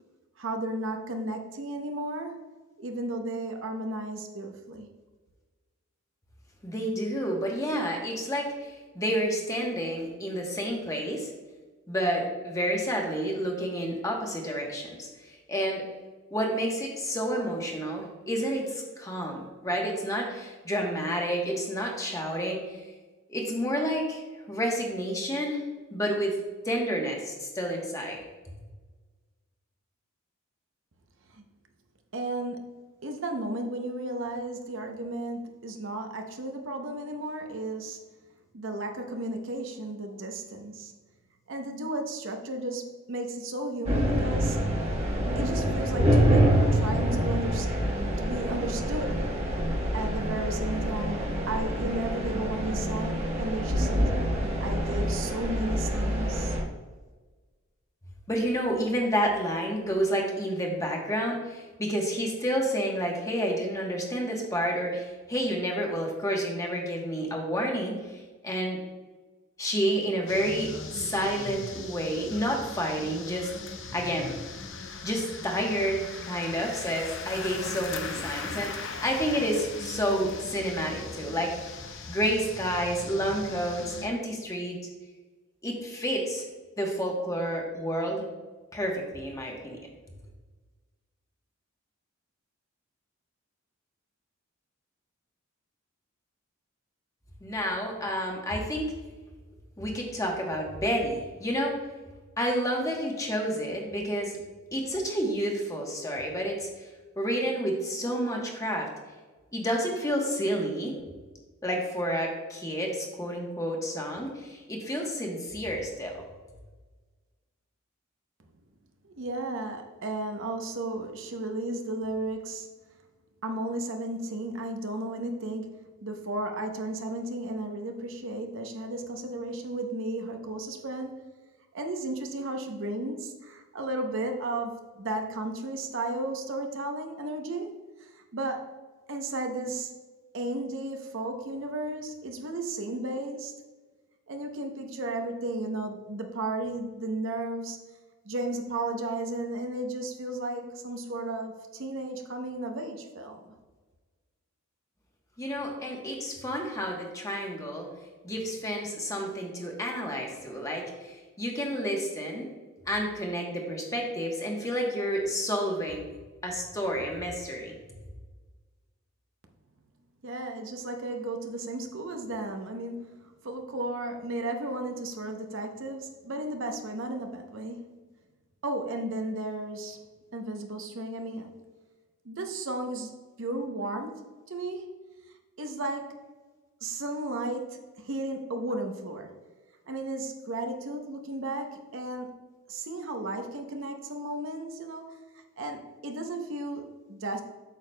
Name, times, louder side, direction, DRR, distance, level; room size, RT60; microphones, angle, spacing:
voice 1, 0.4-2.4 2.8-4.9 31.3-31.4 32.1-32.7 33.0-38.0 38.5-40.9 41.5-44.6 45.3-47.8 48.2-49.2 49.9-54.1 54.6-56.6 119.0-122.7 123.4-131.2 131.7-137.7 138.0-138.7 139.1-139.9 140.3-143.6 144.3-147.8 148.2-153.5 170.2-178.0 178.6-180.0 180.3-181.6 182.2-185.0 185.6-186.1 186.8-189.3 189.9-192.4 192.7-195.1 195.6-197.4, right 2 dB, 60° right, 4 dB, 0.7 m, -34 dB
voice 2, 6.6-11.3 11.9-15.8 16.3-22.8 23.3-24.2 24.5-25.6 25.9-26.3 26.6-28.2 58.3-68.8 69.6-73.5 73.9-74.3 75.0-84.8 85.6-86.5 86.8-88.2 88.7-89.8 97.4-98.9 99.8-101.7 102.4-104.4 104.7-106.9 107.2-108.9 109.5-110.9 111.6-116.2 155.4-157.9 158.2-162.5 162.9-166.0 166.4-167.7, equal, 15° left, 0 dB, 1.0 m, -30 dB
sound 1, 43.9-56.6, equal, 30° right, 1.1 m, -26 dB
sound 2, 70.3-84.1, left 4 dB, 60° left, 0.7 m, -39 dB
8.4 x 6.8 x 2.2 m, 1.3 s
head